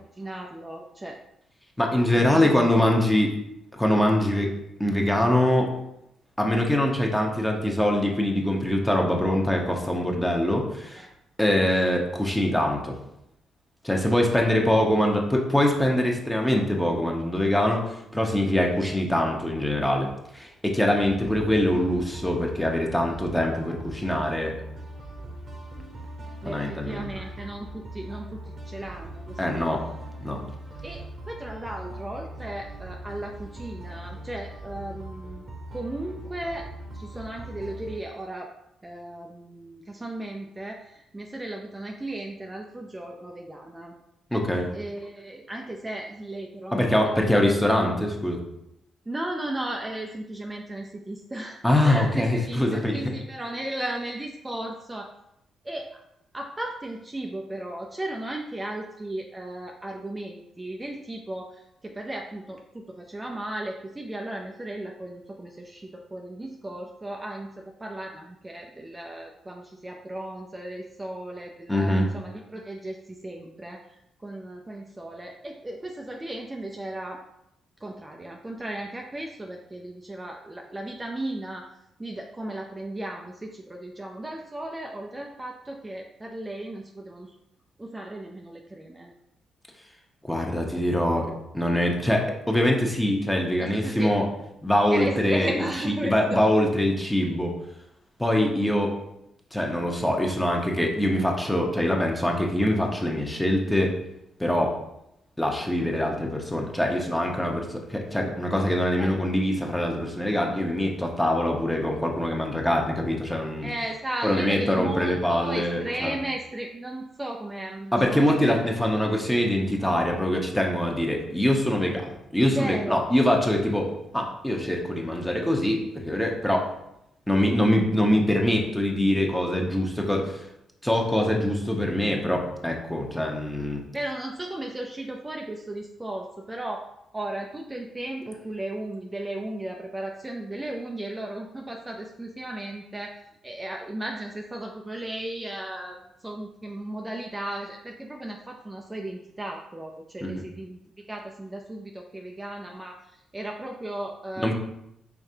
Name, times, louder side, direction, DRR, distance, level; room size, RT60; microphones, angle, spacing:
voice 1, 0.2-1.2 2.3-2.6 10.9-11.1 14.3-14.5 26.4-28.4 28.7-29.6 30.8-36.7 36.9-38.5 38.8-43.9 44.7-47.3 49.1-55.1 55.6-56.0 56.3-67.5 67.8-77.2 77.8-81.6 82.0-87.3 87.8-89.1 93.6-94.1 94.9-96.4 109.0-109.1 113.6-118.6 122.5-123.1 133.9-136.8 137.1-143.1 143.4-146.0 146.2-150.8 151.1-154.5, right 1 dB, 20° right, 1 dB, 0.5 m, -35 dB
voice 2, 1.8-3.3 3.7-4.5 4.8-5.7 6.4-11.1 11.4-12.9 13.8-20.1 20.3-24.5 26.4-27.0 29.4-29.8 30.2-30.4 44.3-44.7 46.7-48.4 51.6-53.1 71.7-72.1 90.2-94.2 94.6-95.5 95.8-97.5 98.2-99.0 99.5-104.0 104.4-104.8 105.4-113.7 114.2-116.1 117.9-126.7 127.3-130.4 130.8-133.8 150.2-150.5 154.4-154.5, left 1 dB, 10° left, 0 dB, 1.0 m, -24 dB
sound 1, 21.0-38.0, right 1 dB, 45° right, 0.9 m, -40 dB
4.7 x 3.3 x 2.8 m, 0.81 s
hypercardioid pair, 45°, 0 cm